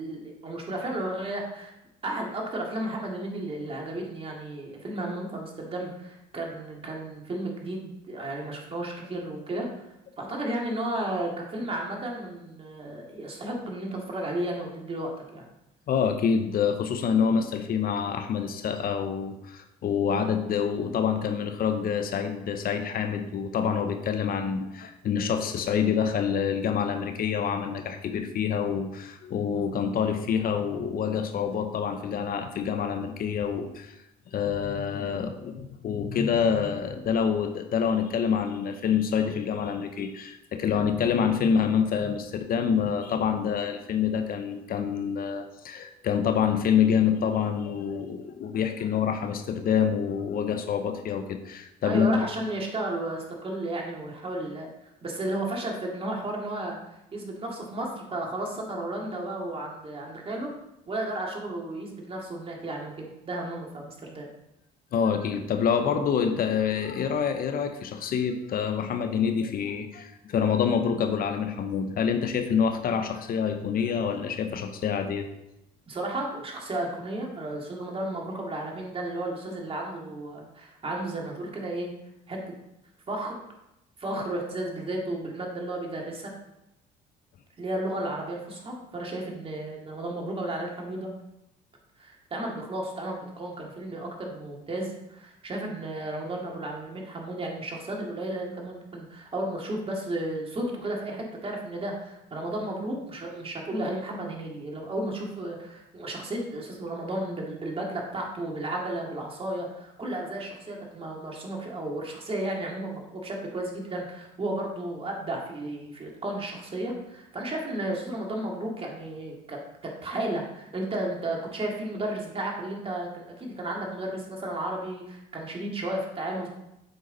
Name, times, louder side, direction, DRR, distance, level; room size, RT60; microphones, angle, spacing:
voice 1, 0.0-1.7 2.0-9.7 10.2-15.5 51.8-56.8 57.1-60.5 60.9-64.3 75.9-81.9 82.3-82.4 83.1-83.3 84.0-86.3 87.6-91.1 92.0-119.6 120.0-126.5, right 1 dB, 30° right, -1 dB, 2.2 m, -33 dB
voice 2, 15.9-33.9 34.3-52.3 64.9-75.3, left 7 dB, 55° left, 7 dB, 0.9 m, -27 dB
7.9 x 5.7 x 4.0 m, 0.87 s
supercardioid pair, 85°, 18 cm